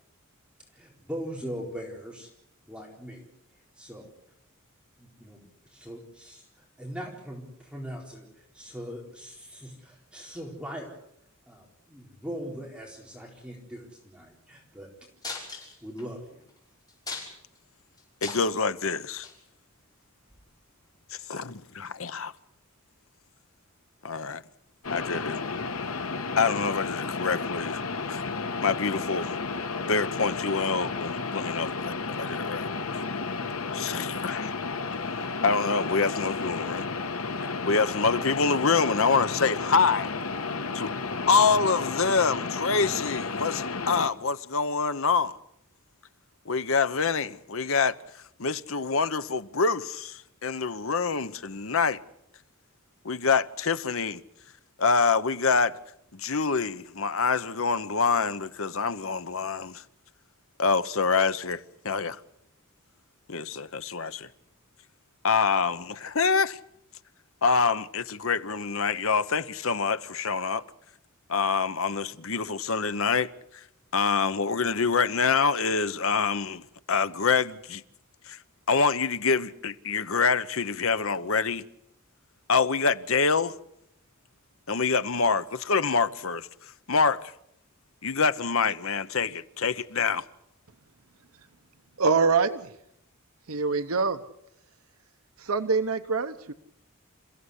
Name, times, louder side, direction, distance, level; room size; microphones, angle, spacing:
voice 1, 0.7-2.3 2.7-3.3 3.8-4.1 5.0-10.9 11.5-14.9 15.8-16.4, equal, 5° right, 4.2 m, -40 dB
sound 1, 15.2-16.0 16.5-16.6 16.9-17.6 18.0-18.6 19.2-19.3 20.3-20.4, left 3 dB, 20° left, 6.4 m, -38 dB
voice 2, 18.2-19.3 21.3-22.3 24.0-24.4 24.9-25.4 26.4-27.8 28.1-28.2 28.6-29.3 29.9-32.7 33.7-34.5 35.4-36.9 37.6-40.1 40.7-40.9 41.3-45.4 46.5-48.0 48.4-52.0 53.0-54.2 54.8-55.7 56.1-59.8 60.6-62.2 63.3-64.3 65.2-66.6 67.4-70.6 71.3-73.6 73.9-76.6 76.9-77.8 78.3-78.4 78.7-81.6 82.5-83.5 84.7-86.5 86.9-87.3 88.0-90.2, left 5 dB, 70° left, 1.0 m, -26 dB
sound 2, 24.8-44.1, left 4 dB, 85° left, 1.4 m, -32 dB
voice 3, 92.0-92.7 93.5-94.2 95.4-96.5, right 4 dB, 85° right, 0.9 m, -24 dB
28.0 x 16.0 x 8.2 m
head